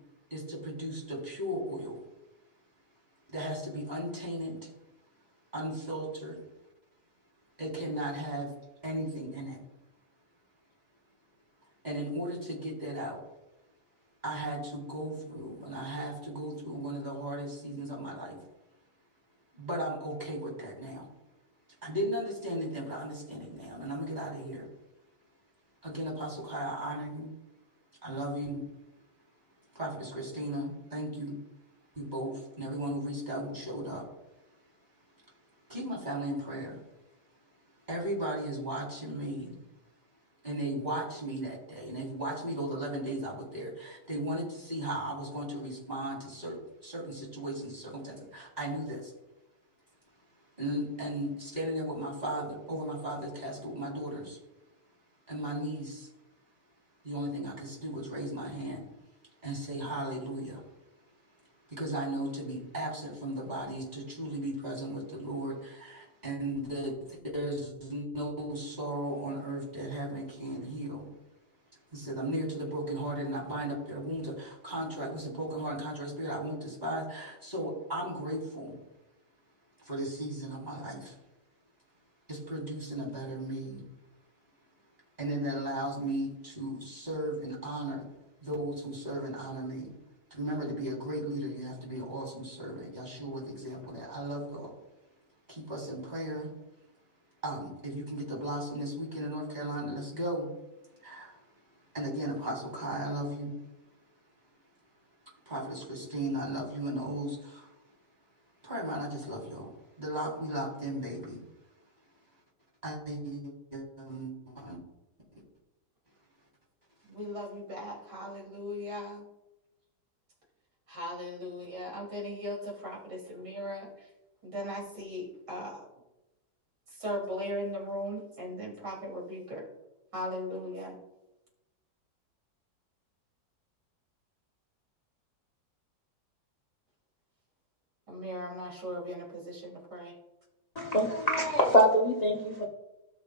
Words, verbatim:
is to produce the pure oil that has to be untainted, unfiltered. It cannot have anything in it. And in order to get that out, I had to go through, and I have to go through one of the hardest seasons of my life. But I'm okay with that now. I didn't understand it then, but I understand it now. And I'm going to get out of here. Again, Apostle Kai, I honor you. I love you. Prophetess Christina, thank you. You both, and everyone who reached out and showed up. Keep my family in prayer. Everybody is watching me. And they watched me that day. And they watched me those eleven days I was there. They wanted to see how I was going to respond to certain, certain situations, circumstances. I knew this. And, and standing there with my father, over my father's casket with my daughters and my niece, the only thing I could do was raise my hand and say hallelujah. Because I know to be absent from the body is to truly be present with the Lord. And that there's no sorrow on earth that heaven can't heal. He said, I'm near to the brokenhearted and I bind up their wounds of contract. With a broken heart and contract spirit I won't despise. So I'm grateful for this season of my life. It's producing a better me. And then that allows me to serve and honor those who serve and honor me. To remember, to be a great leader, you have to be an awesome servant. Yeshua was the example of that. I love God. Keep us in prayer. Um, if you can get the Blossom this weekend in North Carolina, let's go. And again, Apostle Kai, I love you. Prophetess Christine, I love you. And those prayer line, I just love y'all. The lock, we locked in, baby. I think um, we love you back. Hallelujah. Hallelujah. I'm going to yield to Prophetess Amira. Then I see uh, Sir Blair in the room, and then Prophet Rebuker. Hallelujah. Amir, I'm not sure if we're in a position to pray. Father, we thank you for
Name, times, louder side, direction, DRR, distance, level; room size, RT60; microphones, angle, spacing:
voice 1, 0.3-2.0 3.3-4.7 5.5-6.4 7.6-8.5 8.8-9.6 11.8-13.2 14.2-18.4 19.5-21.1 21.8-24.7 25.8-27.3 28.0-28.7 29.7-31.4 31.9-34.0 35.7-36.8 37.9-39.6 40.4-49.1 50.6-54.4 55.3-56.1 57.0-58.8 59.4-60.6 61.7-71.1 71.9-78.8 79.8-81.2 82.3-83.9 85.2-88.0 88.4-89.9 90.3-94.7 95.5-96.5 97.4-100.5 101.0-101.4 101.9-103.5 105.4-107.7 108.6-109.7 110.0-111.4 112.8-114.8 115.3-115.4, right 1 dB, 20° right, -4 dB, 3.1 m, -36 dB
voice 2, 117.1-119.2 120.9-123.9 124.5-125.8 127.0-129.6 130.1-131.0 138.1-140.1, left 1 dB, 65° right, -3 dB, 3.2 m, -38 dB
voice 3, 140.8-142.7, equal, 30° left, 0 dB, 0.8 m, -24 dB
17.0 x 6.3 x 2.2 m, 0.97 s
omnidirectional pair, 2.0 m